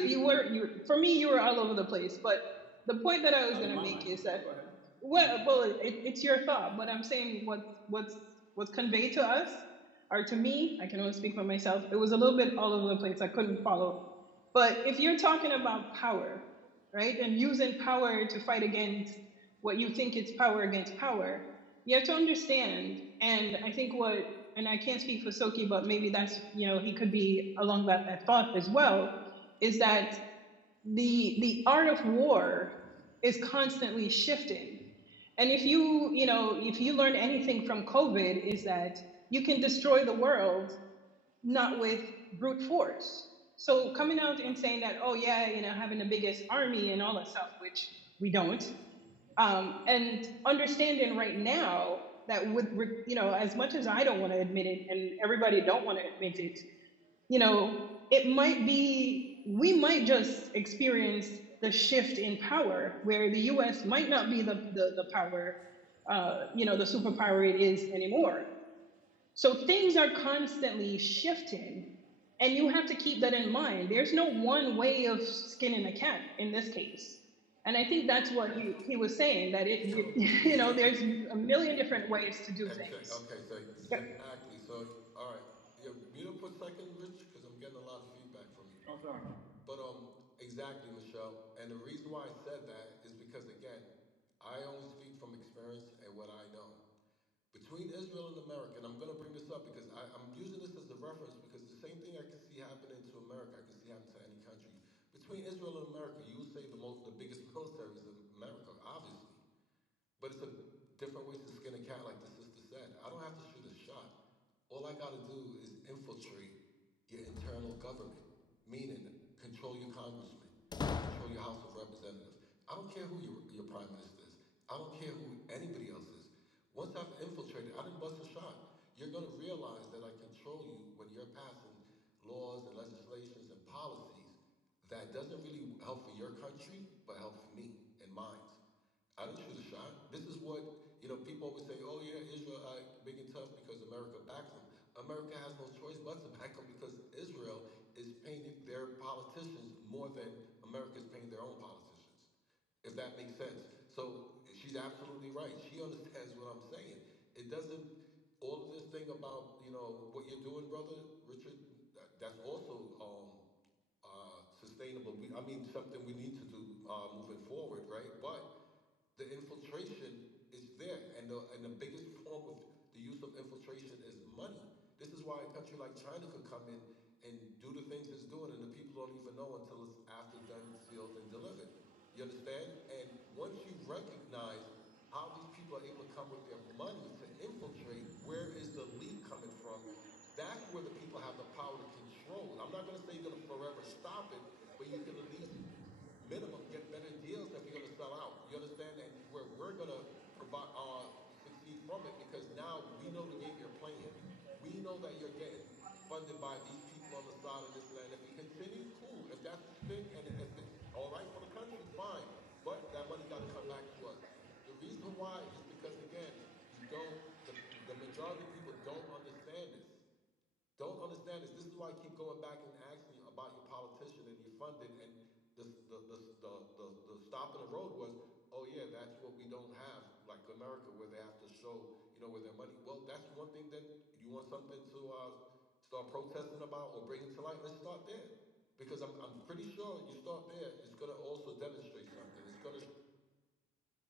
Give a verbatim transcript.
You were, you for me, you were all over the place. But the point that I was going to make is that, well, well, it, it's your thought, but I'm saying what what's what's conveyed to us, or to me, I can only speak for myself. It was a little bit all over the place. I couldn't follow. But if you're talking about power, right, and using power to fight against what you think is power against power, you have to understand. And I think what, and I can't speak for Soki, but maybe that's, you know, he could be along that, that thought as well, is that the the art of war is constantly shifting. And if you, you know, if you learn anything from COVID, is that you can destroy the world not with brute force. So coming out and saying that, oh yeah, you know, having the biggest army and all that stuff, which we don't, um, and understanding right now that would, you know, as much as I don't want to admit it, and everybody don't want to admit it, you know, it might be, we might just experience the shift in power, where the U S might not be the the, the power, uh, you know, the superpower it is anymore. So things are constantly shifting. And you have to keep that in mind. There's no one way of skinning a cat in this case. And I think that's what he, he was saying, that it, it, you know, there's a million different ways to do okay, things. Okay, so exactly. So, all right. Yeah, mute up for a second, Rich, because I'm getting a lot of feedback from you. Oh, sorry. But um, exactly, Michelle. And the reason why I said that is because, again, I only speak from experience and what I know. Between Israel and America, and I'm going to bring this up because I, I'm using this as a reference because the same thing I can see happening to America, I can see happening to any country. Between Israel and America, you would say the most, the biggest military is America, obviously. But it's a different way to skin a cat, like the sister said. I don't have to shoot a shot. All I got to do is infiltrate your internal government, meaning control your congressman, control your House of Representatives. I don't care who your, your prime minister is. I don't care who anybody else is. Once I've infiltrated, I didn't bust a shot. You're going to realize that I control you when you're passing laws and legislations and policies that doesn't really help for your country, but help for me and mine. I didn't shoot a shot. This is what, you know, people always say, oh yeah, Israel uh, big and tough because America backs them. America has no choice but to back them because Israel is paying their politicians more than America is paying their own politicians, if that makes sense. So she's absolutely right. She understands what I'm saying. It doesn't, all of this thing about, you know, what you're doing, brother, Richard, that, that's also um, uh, sustainable. We, I mean, something we need to do uh, moving forward, right? But the infiltration is there. And the, and the biggest form of the use of infiltration is money. This is why a country like China could come in and do the things it's doing, and the people don't even know until it's after done, sealed, and delivered. You understand? And once you recognize how these people are able to come with their money to infiltrate, where is the lead coming from? That's where the people have the power to control. I'm not going to say you're going to forever stop it, but you can at least minimum get better deals if you're going to sell out. You understand? And where we're going to provide, uh, succeed from it, because now we know the game you're playing. We know that you're getting funded by these people on the side of this land. If you continue, cool. If that's the thing, and if it's all right for the country, fine. But that money got to come back to us. The reason why is because, again, you don't, the, the majority of people don't understand this. Don't understand this. This is why I keep going back and asking you about your politician and your funding. And the, the, the, the, the, the stop in the road was, oh, yeah, that's what we don't have, like America, where they have to show, you know, where their money. Well, that's one thing that you want something to uh, start protesting about or bring it to light. Let's start there. Because I'm, I'm pretty sure you start there, it's going to also demonstrate something. It's going to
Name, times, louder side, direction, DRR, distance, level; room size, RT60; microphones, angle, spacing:
voice 1, 0.0-2.4 2.9-4.4 5.0-7.6 7.9-8.1 8.6-9.5 10.1-14.0 14.5-16.4 16.9-19.0 19.6-21.4 21.9-24.3 24.6-29.1 29.6-30.1 30.8-32.7 33.2-34.8 35.1-38.9 39.3-40.7 41.4-42.1 42.3-43.3 43.6-47.9 48.2-48.7 49.4-52.0 52.3-56.6 57.3-57.8 58.1-61.3 61.6-65.5 66.1-68.5 69.4-71.8 72.4-77.2 77.6-82.9, right 3 dB, 20° right, 7 dB, 2.1 m, -31 dB
voice 2, 3.5-4.7 5.1-5.4 8.2-8.3 14.4-14.6 16.6-17.0 17.4-17.5 23.9-24.0 25.2-25.3 26.3-26.4 35.3-35.4 36.4-36.5 49.1-49.4 57.0-57.1 61.5-61.6 65.7-66.1 67.1-67.5 68.9-69.3 71.2-71.3 72.0-72.4 73.9-74.0 77.5-78.0 81.8-81.9 84.8-85.0 85.8-85.9 88.5-89.4 180.3-181.0 181.9-182.2 185.0-185.1 186.5-186.8 187.7-188.6 189.8-190.4 191.3-191.6 192.1-192.7 193.7-194.2 194.7-196.3 196.9-197.0 199.2-199.3 199.9-200.0 200.3-200.5 201.4-202.1 203.0-204.6 205.3-205.4 205.8-206.1 206.5-206.6 207.0-207.5 208.1-208.6 209.1-209.4 209.8-209.9 210.5-211.0 211.5-212.3 212.6-212.7 213.2-214.8 215.7-217.1 217.4-219.0 219.3-219.4 242.1-242.8, right 5 dB, 50° right, 3 dB, 3.8 m, -53 dB
voice 3, 78.2-78.8 79.9-80.9 82.6-85.5 85.8-88.8 89.6-90.1 90.4-93.9 94.4-96.8 97.5-109.4 110.2-110.6 111.0-114.1 114.7-116.5 117.1-118.2 118.7-119.1 119.4-120.5 121.0-134.4 134.8-138.6 139.2-152.3 152.8-158.1 158.4-163.4 164.0-168.4 169.2-170.2 170.5-172.6 172.9-174.7 175.0-181.7 182.1-184.7 185.1-190.0 190.3-195.6 196.2-200.1 200.3-204.1 204.5-205.7 206.1-210.6 210.9-212.3 212.6-214.2 214.7-219.9 220.8-225.2 225.6-228.1 228.5-231.9 232.1-235.4 235.9-238.3 238.8-242.9, left 1 dB, ahead, 1 dB, 6.6 m, -51 dB
sound 1, 117.2-118.2 120.7-121.8, left 5 dB, 25° left, 0.8 m, -42 dB
28.0 x 13.0 x 8.7 m, 1.3 s
cardioid pair, 110°, 17 cm